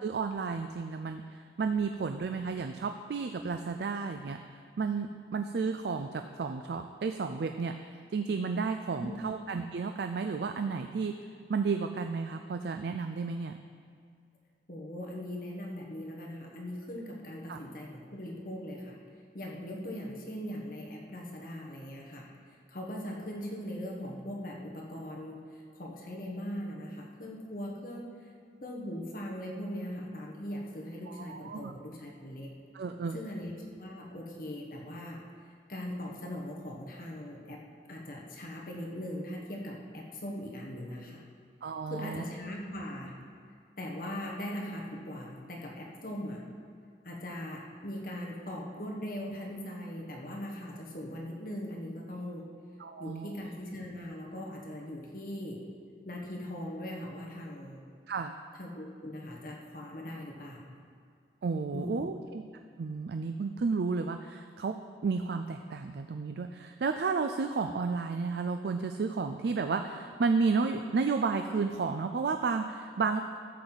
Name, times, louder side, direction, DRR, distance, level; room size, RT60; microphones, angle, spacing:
voice 1, 0.0-11.1 11.5-13.6 17.5-17.6 31.1-31.7 32.7-33.2 41.6-42.2 52.8-53.3 58.1-58.3 61.4-62.5 62.8-64.8 65.0-73.2, right 4 dB, 65° right, 7 dB, 0.4 m, -32 dB
voice 2, 14.7-19.0 19.3-22.3 22.7-28.1 28.6-32.5 33.1-33.5 33.8-35.2 35.7-37.6 37.9-41.2 41.8-43.1 43.8-46.4 47.0-52.5 53.0-55.6 56.0-57.8 58.6-60.7 61.7-62.1, left 1 dB, 50° left, -1 dB, 1.4 m, -40 dB
13.5 x 7.7 x 4.0 m, 2.2 s
head